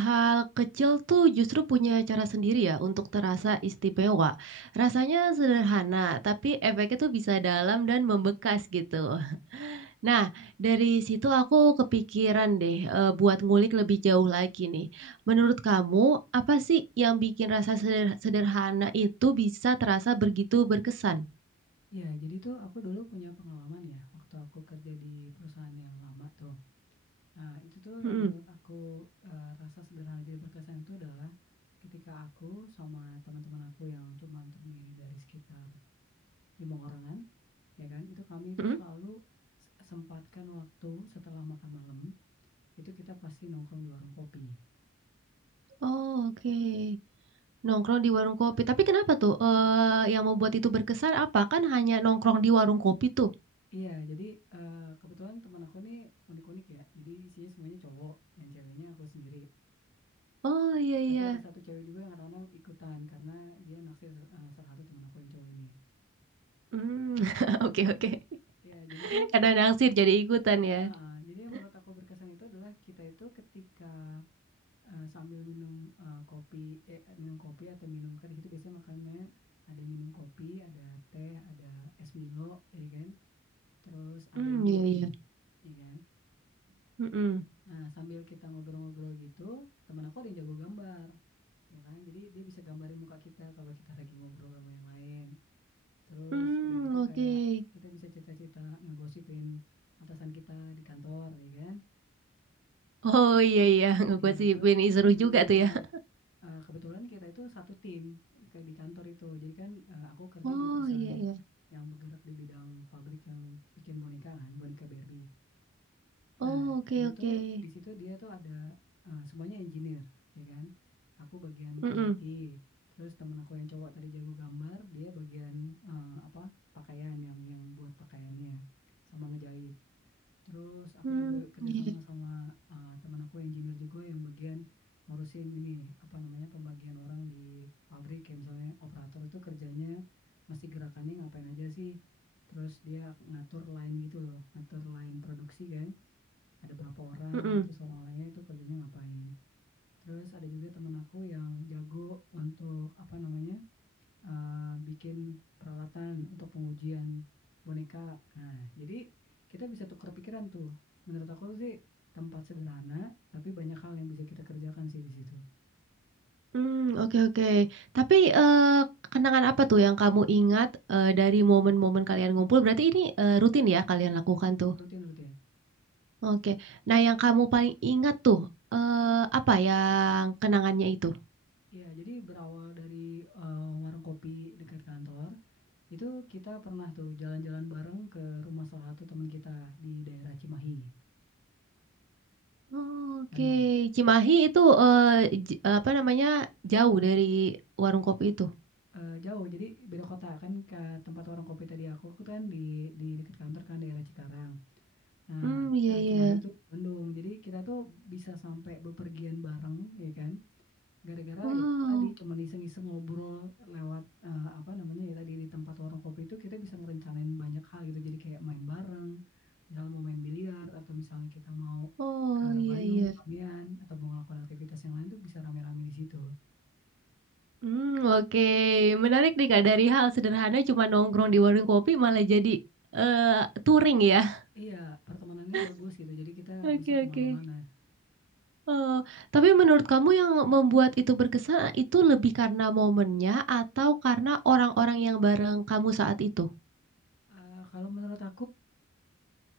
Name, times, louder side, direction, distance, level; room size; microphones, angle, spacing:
voice 1, 0.0-21.3 28.0-28.3 38.6-38.8 45.8-47.0 47.6-53.3 60.4-61.4 66.7-68.2 69.0-70.9 71.5-71.6 84.4-85.1 87.0-87.4 96.3-97.6 103.0-105.8 110.4-111.4 116.4-117.6 121.8-122.2 131.0-131.8 147.3-147.7 166.5-168.8 169.1-174.7 176.2-178.5 178.7-181.2 192.7-198.5 205.4-206.4 211.4-212.1 222.0-223.1 227.6-232.6 232.9-234.4 235.5-235.7 236.6-237.4 238.7-246.5, right 5 dB, 60° right, 0.4 m, -25 dB
voice 2, 21.9-26.6 27.3-31.3 32.1-35.8 36.6-37.3 37.8-39.2 39.9-42.1 42.8-44.5 53.7-59.5 61.1-65.7 68.6-69.3 70.8-74.2 74.8-79.3 79.7-83.1 83.8-85.1 85.6-86.0 87.7-91.2 91.7-95.4 96.1-97.4 97.7-99.6 100.0-101.8 104.1-104.6 105.0-105.8 106.4-111.2 111.7-113.6 113.8-115.3 116.4-118.7 119.0-120.1 120.3-120.7 121.3-122.6 123.0-126.5 126.9-128.6 129.1-129.7 130.5-134.6 135.1-140.0 140.5-142.0 142.5-145.9 146.6-149.3 150.0-153.6 154.2-157.2 157.6-159.1 159.5-160.8 161.1-161.8 162.1-165.4 174.8-175.3 181.7-185.4 185.9-190.9 193.3-193.6 198.9-204.6 205.3-210.4 211.0-219.2 219.7-221.9 222.4-226.4 234.6-237.7 247.3-248.4, left 3 dB, 65° left, 0.8 m, -43 dB
3.3 x 2.3 x 2.9 m
head